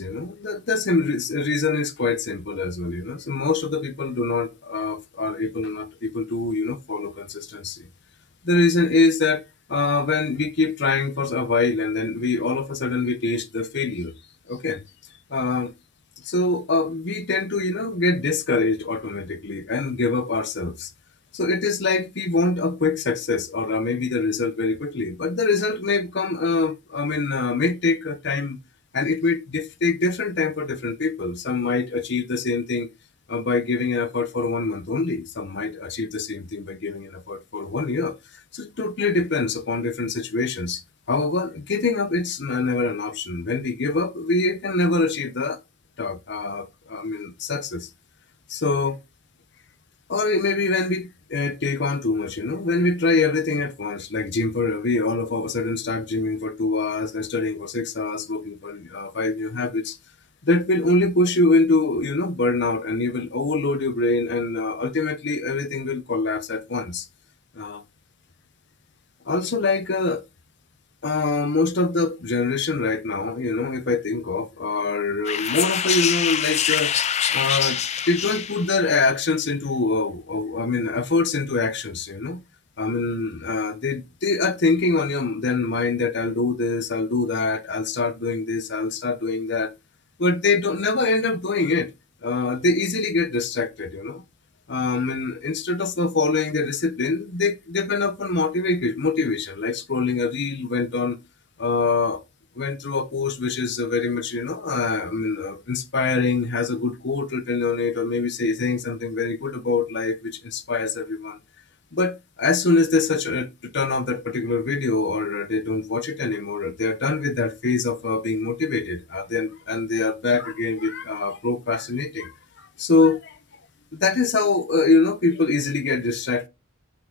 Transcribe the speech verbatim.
You know that the sim- reason is quite simple as well. You know, so most of the people do not uh, are able not able to you know follow consistency. The reason is that uh, when we keep trying for a while and then we all of a sudden we taste the failure. Okay. Um, so uh, we tend to you know get discouraged automatically and give up ourselves. So it is like we want a quick success or uh, maybe the result very quickly, but the result may come. Uh, I mean, uh, may take uh, time, and it may dif- take different time for different people. Some might achieve the same thing uh, by giving an effort for one month only. Some might achieve the same thing by giving an effort for one year. So it totally depends upon different situations. However, giving up it's n- never an option. When we give up, we can never achieve the target. Uh, I mean success. So or maybe when we uh, take on too much, you know, when we try everything at once, like gym for we all of a sudden start gymming for two hours, then studying for six hours, working for uh, five new habits, that will only push you into you know burnout, and you will overload your brain, and uh, ultimately everything will collapse at once. Uh, Also, like uh, uh, most of the generation right now, you know, if I think of, are more of a, you know, like uh, uh, they don't put their actions into, uh, uh, I mean, efforts into actions, you know. I mean, uh, they they are thinking on your then mind that I'll do this, I'll do that, I'll start doing this, I'll start doing that, but they don't never end up doing it. Uh, they easily get distracted, you know. Um, and instead of uh, following the discipline, they depend upon motivation. Motivation, like scrolling a reel, went on, uh, went through a post which is uh, very much you know, uh, I mean, uh, inspiring, has a good quote written on it, or maybe say saying something very good about life, which inspires everyone. But as soon as they such a, to turn off that particular video, or uh, they don't watch it anymore, they are done with that phase of uh, being motivated. Uh, then and they are back again with uh, procrastinating. So that is how uh, you know people easily get distracted.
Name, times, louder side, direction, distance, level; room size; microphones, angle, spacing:
voice 1, 0.0-7.9 8.4-9.4 9.7-14.1 14.5-14.8 15.3-15.7 16.2-20.9 21.3-28.6 28.9-32.9 33.3-38.2 38.5-40.8 41.1-45.6 46.0-47.9 48.5-49.0 50.1-60.0 60.4-67.1 67.6-67.8 69.3-70.2 71.0-76.9 77.3-77.8 78.1-82.4 82.8-89.7 90.2-91.9 92.2-94.2 94.7-101.2 101.6-102.2 102.6-111.4 111.9-122.3 122.8-123.3 123.9-126.5, left 3 dB, 60° left, 0.9 m, -24 dB
sound 1, 75.3-78.9, left 9 dB, 35° left, 0.4 m, -24 dB
6.1 x 5.8 x 3.6 m
head